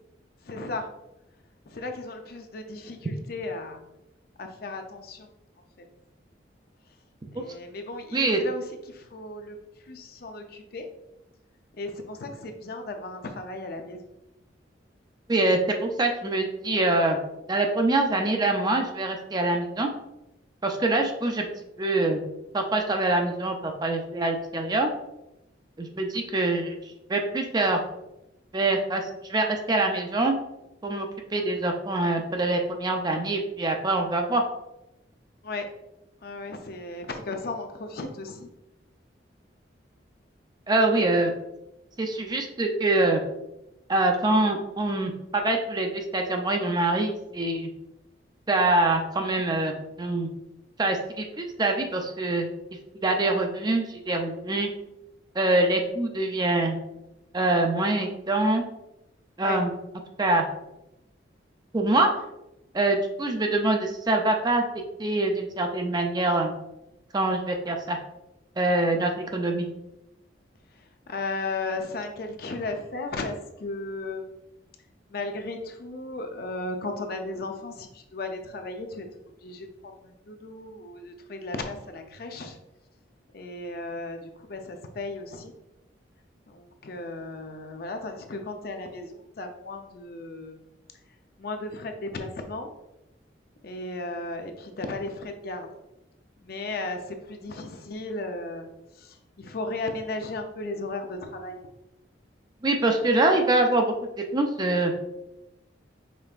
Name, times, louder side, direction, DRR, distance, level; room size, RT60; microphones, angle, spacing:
voice 1, 0.5-0.9 1.7-3.8 4.4-5.3 7.3-9.6 9.9-10.9 11.7-14.1 35.4-35.7 36.2-38.5 59.4-59.6 71.1-74.3 75.1-79.1 79.4-82.6 83.3-85.5 86.5-90.6 91.4-92.7 93.6-95.7 96.4-98.7 99.0-101.7, left 2 dB, 55° left, 5 dB, 0.5 m, -35 dB
voice 2, 8.1-8.4 15.3-17.2 17.5-19.9 20.6-21.5 21.8-22.2 22.5-24.9 25.8-26.7 27.1-27.8 28.5-29.0 29.3-30.3 30.8-34.4 40.7-41.3 42.0-43.2 43.9-47.7 48.5-49.7 50.0-50.3 50.8-52.5 53.0-54.7 55.4-56.8 57.3-58.6 59.4-59.7 60.2-60.5 61.7-62.1 62.7-64.6 65.0-66.5 67.1-68.0 68.6-69.7 102.6-104.9, right 2 dB, 20° right, 3 dB, 0.4 m, -24 dB
5.1 x 3.3 x 2.4 m, 0.90 s
head